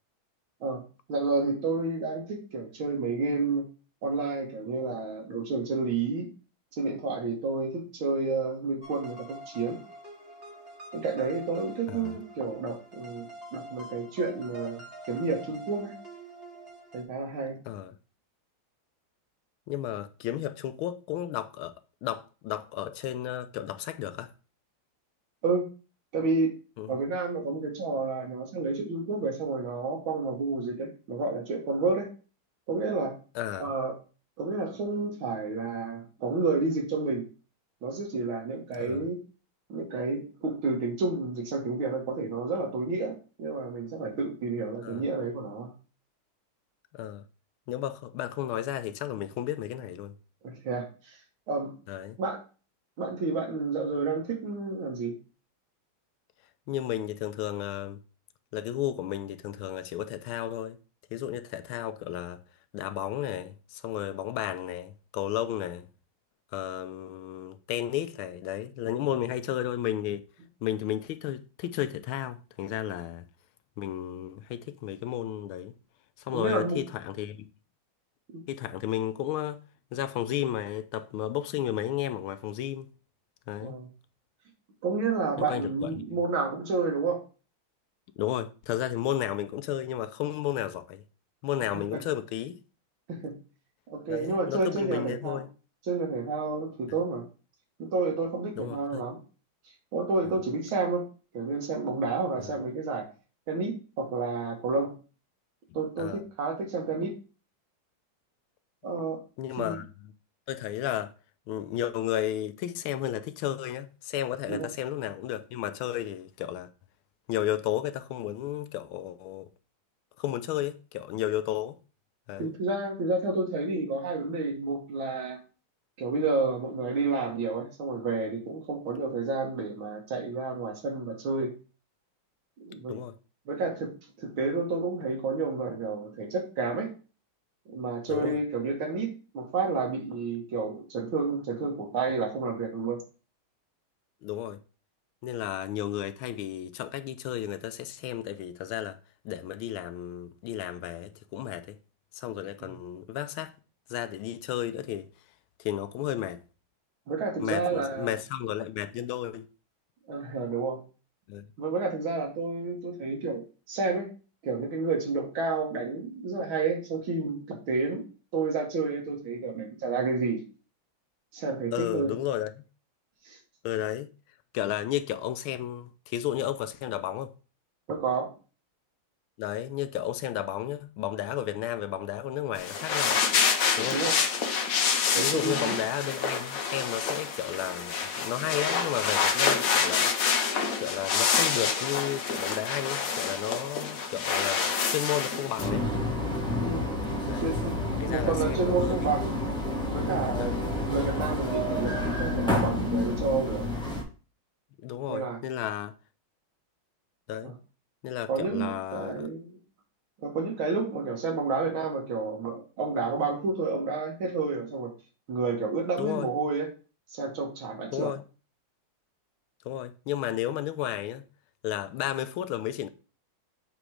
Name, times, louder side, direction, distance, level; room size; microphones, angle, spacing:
voice 1, 1.1-3.6 4.0-6.3 6.7-9.8 10.9-14.8 15.1-15.9 16.9-17.6 25.4-25.6 26.1-26.5 26.9-32.1 32.7-33.2 33.6-33.9 34.4-37.3 37.8-39.2 39.7-45.7 50.4-51.2 51.5-51.7 52.2-52.4 53.0-55.1 76.3-76.8 78.3-78.4 83.6-83.9 84.8-87.2 91.9-92.0 93.1-93.4 93.9-95.4 95.9-97.2 97.8-99.2 99.9-101.0 101.3-103.1 103.5-104.9 105.7-107.1 108.8-109.2 109.6-109.8 114.5-114.7 122.4-125.4 126.0-131.5 132.6-133.0 133.5-133.9 134.2-136.9 137.7-143.0 152.6-152.7 157.1-158.1 160.1-160.8 161.6-163.4 163.7-164.1 164.4-168.0 168.3-170.4 171.3-172.1 173.3-173.4 177.9-178.3 183.9-184.1 185.1-185.8 196.6-196.9 197.4-197.7 198.0-199.3 199.9-203.7 205.1-205.4 207.4-207.5 208.3-209.6 210.2-214.9 215.3-216.7 217.1-218.1, right 4 dB, 75° right, 2.2 m, -30 dB
sound 1, 8.8-17.0, right 1 dB, 35° right, 1.3 m, -46 dB
voice 2, 19.7-21.7 22.0-24.3 26.8-27.0 33.3-33.7 38.8-39.0 44.8-45.0 46.9-47.2 47.7-50.1 51.9-52.2 56.7-58.0 58.5-60.8 61.1-62.4 62.7-65.9 66.5-70.2 70.6-73.2 73.8-75.7 76.2-77.5 78.5-79.6 79.9-82.9 83.5-83.8 85.4-86.0 88.2-91.0 91.4-92.6 94.1-95.5 96.9-97.0 98.6-99.0 102.4-102.5 106.0-106.3 109.4-110.1 110.5-111.1 111.5-116.7 117.3-119.5 120.2-121.8 122.3-122.5 132.9-133.1 138.1-138.4 144.2-144.6 145.2-149.0 149.2-151.8 152.1-153.5 153.9-155.1 155.6-156.4 157.4-159.5 161.3-161.5 171.7-172.6 173.6-174.1 174.5-177.3 179.4-183.2 183.8-184.0 185.2-190.1 190.8-195.9 197.2-197.5 198.0-199.1 200.4-200.6 204.8-205.9 207.3-207.6 208.0-209.3 216.0-216.3 217.9-218.2 219.7-221.3 221.6-222.9, left 12 dB, 85° left, 1.4 m, -33 dB
sound 2, 182.6-195.7, left 6 dB, 60° left, 0.9 m, -27 dB
sound 3, 195.6-204.0, left 1 dB, 5° left, 1.1 m, -29 dB
7.4 x 3.1 x 4.8 m
omnidirectional pair, 2.3 m